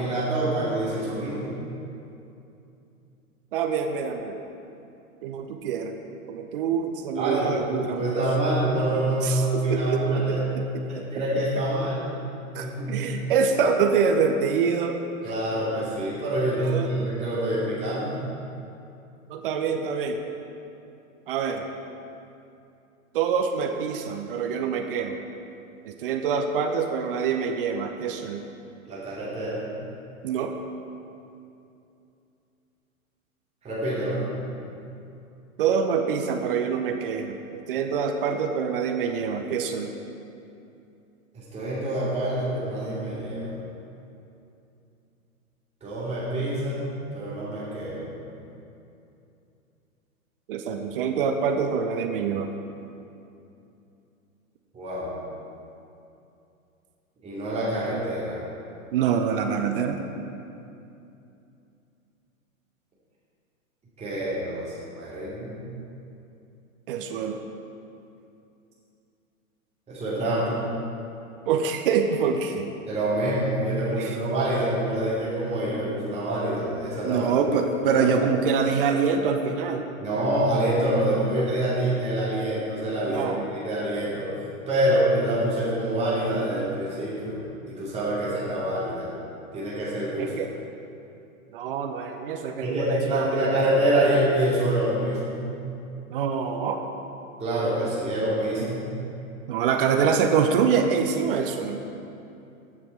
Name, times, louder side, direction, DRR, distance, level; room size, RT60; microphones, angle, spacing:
voice 1, 0.0-1.5 7.1-10.5 10.9-12.1 12.6-13.1 15.2-18.1 28.9-29.7 33.6-34.7 41.3-43.5 45.8-48.1 54.7-55.1 57.2-58.4 64.0-65.6 69.9-70.6 72.9-77.5 77.8-78.1 80.0-84.3 84.7-87.4 87.7-89.1 89.5-90.3 92.6-95.5 97.4-98.8, right 1 dB, 15° right, -9 dB, 2.8 m, -26 dB
voice 2, 3.5-4.4 5.2-6.0 6.3-8.2 9.2-10.0 10.3-10.8 12.5-15.0 16.6-16.9 19.3-20.2 21.3-21.6 23.1-25.2 25.8-28.4 30.2-30.5 35.6-39.9 50.5-52.5 58.9-60.0 66.9-67.4 71.5-72.7 74.0-74.1 77.0-79.9 83.1-83.4 90.2-90.5 91.5-93.5 96.1-96.8 98.6-98.7 99.5-101.8, right 6 dB, 40° right, 5 dB, 0.8 m, -25 dB
14.5 x 6.0 x 4.6 m, 2.7 s
figure-of-eight pair, 105°, 42 cm